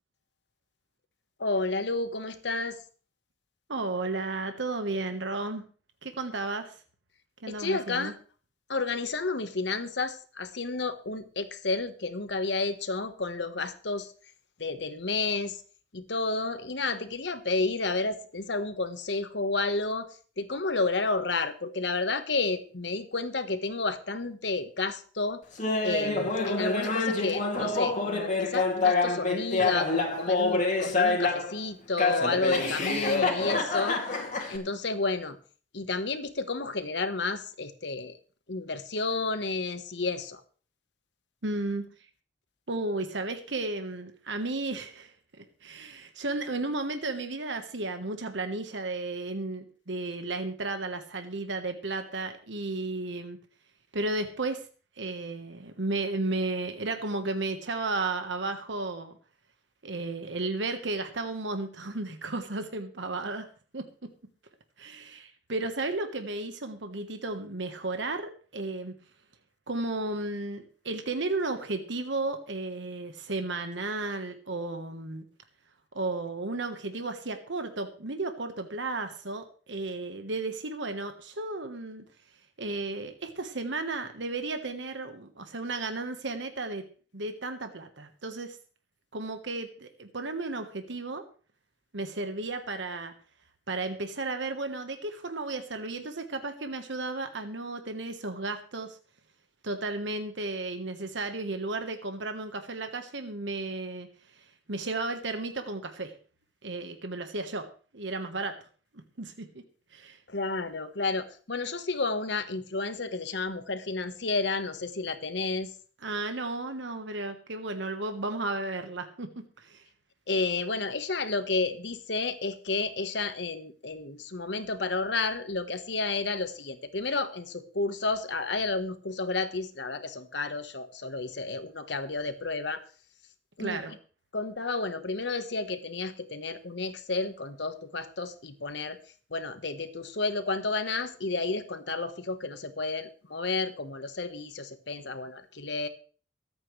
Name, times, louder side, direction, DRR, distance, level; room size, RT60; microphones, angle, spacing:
voice 1, 1.4-2.8 7.5-8.1 8.7-14.1 14.6-15.6 15.9-20.1 20.4-25.4 25.8-34.0 34.5-35.4 35.7-38.2 38.5-40.4 110.3-115.7 120.3-132.8 133.6-133.8 134.3-139.0 139.3-145.9, left 3 dB, 65° left, 9 dB, 1.3 m, -31 dB
voice 2, 3.7-5.6 6.0-6.8 7.4-8.1 41.4-41.8 42.7-53.4 53.9-54.6 55.0-59.2 59.8-63.5 63.7-63.8 64.8-68.9 69.7-75.2 75.9-82.0 82.6-86.8 87.1-88.6 89.1-91.2 91.9-93.1 93.7-99.0 99.6-104.1 104.4-106.1 106.6-107.7 107.9-108.6 109.2-109.5 109.9-110.2 116.0-119.3 119.6-119.8 133.6-133.9, right 2 dB, 75° right, 7 dB, 1.4 m, -33 dB
Laughter, 25.6-31.5 32.0-34.6, left 3 dB, 40° left, 2.6 m, -27 dB
23.5 x 8.7 x 3.3 m, 0.40 s
head